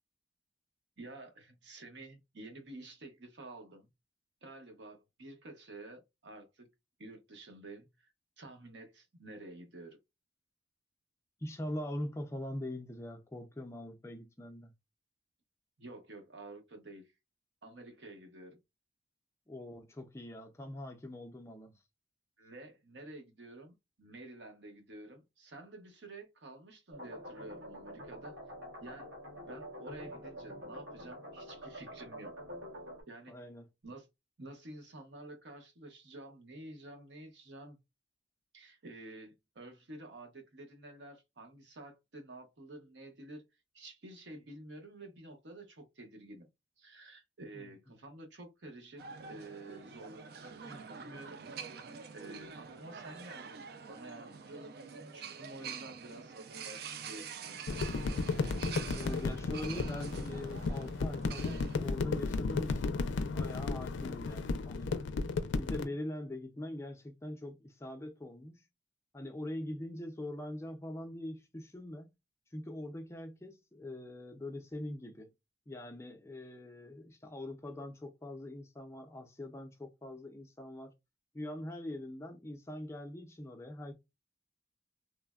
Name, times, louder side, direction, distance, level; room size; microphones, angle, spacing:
voice 1, 1.0-3.9 4.4-6.7 7.0-8.1 8.4-10.0 15.8-17.1 17.6-18.6 22.4-28.4 28.8-29.1 29.5-32.4 33.1-33.4 33.8-34.1 34.4-37.8 38.5-43.4 43.7-46.5 46.8-51.8 52.1-57.6, right 2 dB, 70° right, 0.8 m, -50 dB
voice 2, 11.4-14.7 19.5-21.8 33.3-33.7 47.5-47.7 59.0-63.0 63.3-65.1 65.5-68.6 69.1-72.1 72.5-75.3 75.7-80.9 81.3-83.9, left 1 dB, 15° left, 0.4 m, -43 dB
sound 1, 26.9-33.0, equal, 90° right, 1.3 m, -47 dB
sound 2, 49.0-61.8, right 6 dB, 55° right, 0.3 m, -46 dB
sound 3, 57.7-65.8, left 3 dB, 80° left, 0.4 m, -34 dB
3.2 x 2.1 x 2.3 m
head